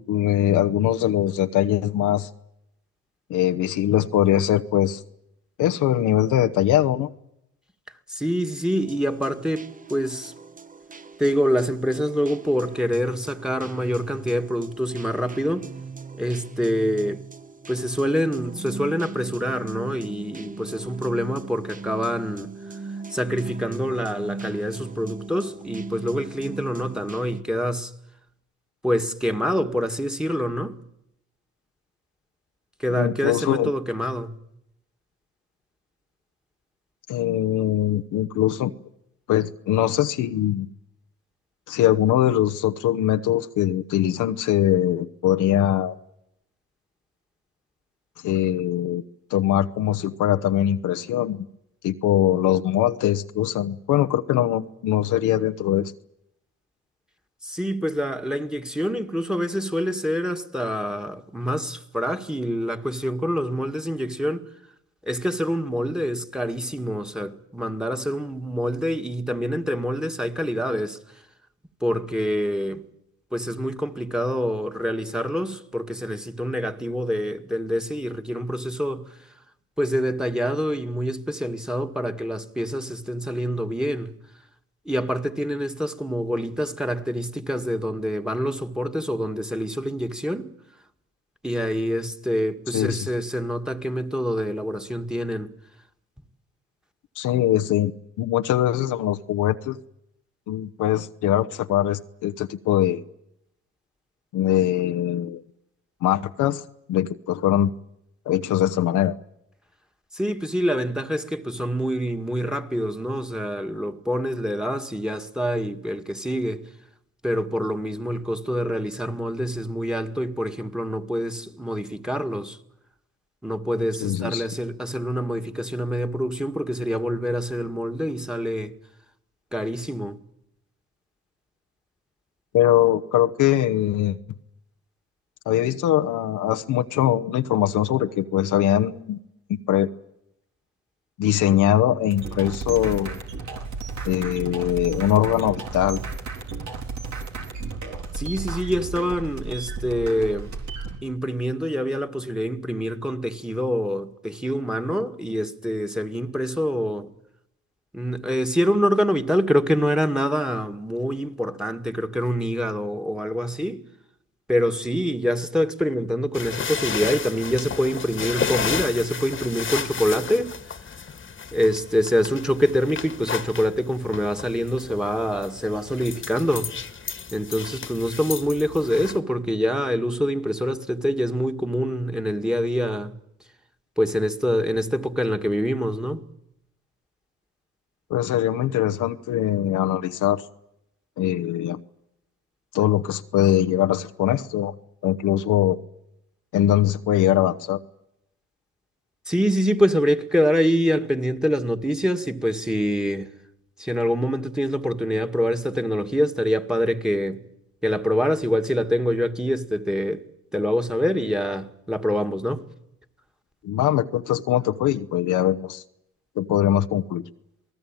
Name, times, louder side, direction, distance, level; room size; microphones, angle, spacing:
voice 1, 0.0-2.3 3.3-5.0 5.6-7.1 33.0-33.7 37.1-38.7 39.3-40.7 41.7-45.9 48.2-49.0 49.3-51.5 51.8-55.9 92.7-93.0 97.2-97.9 98.2-99.8 100.5-103.0 104.3-105.4 106.0-106.6 106.9-107.7 108.3-109.1 124.0-124.4 132.5-134.2 135.5-139.2 139.5-139.9 141.2-143.2 144.1-146.0 188.1-190.4 191.2-191.8 192.7-194.7 195.0-195.8 196.5-197.8 213.6-215.8 216.4-217.2, left 12 dB, 80° left, 1.0 m, -22 dB
voice 2, 8.1-9.6 9.9-10.3 11.2-15.7 16.2-17.2 17.7-22.5 23.1-27.9 28.8-30.8 32.8-34.4 57.4-64.5 65.1-71.0 71.8-72.8 73.3-79.2 79.8-84.1 84.9-90.5 91.4-95.5 110.1-116.6 117.2-122.6 123.4-128.7 129.5-130.2 148.1-150.5 151.0-157.1 157.9-163.8 164.5-171.0 171.5-176.7 177.3-183.2 184.0-186.2 199.3-203.3 203.8-207.4 207.8-210.2 210.5-212.7, equal, ahead, 2.0 m, -25 dB
sound 1, 8.7-27.4, right 4 dB, 25° right, 1.1 m, -39 dB
sound 2, 142.1-151.0, right 4 dB, 70° right, 4.0 m, -33 dB
sound 3, 166.3-179.2, left 6 dB, 40° left, 1.6 m, -32 dB
27.5 x 19.0 x 9.1 m
cardioid pair, 90°, 30 cm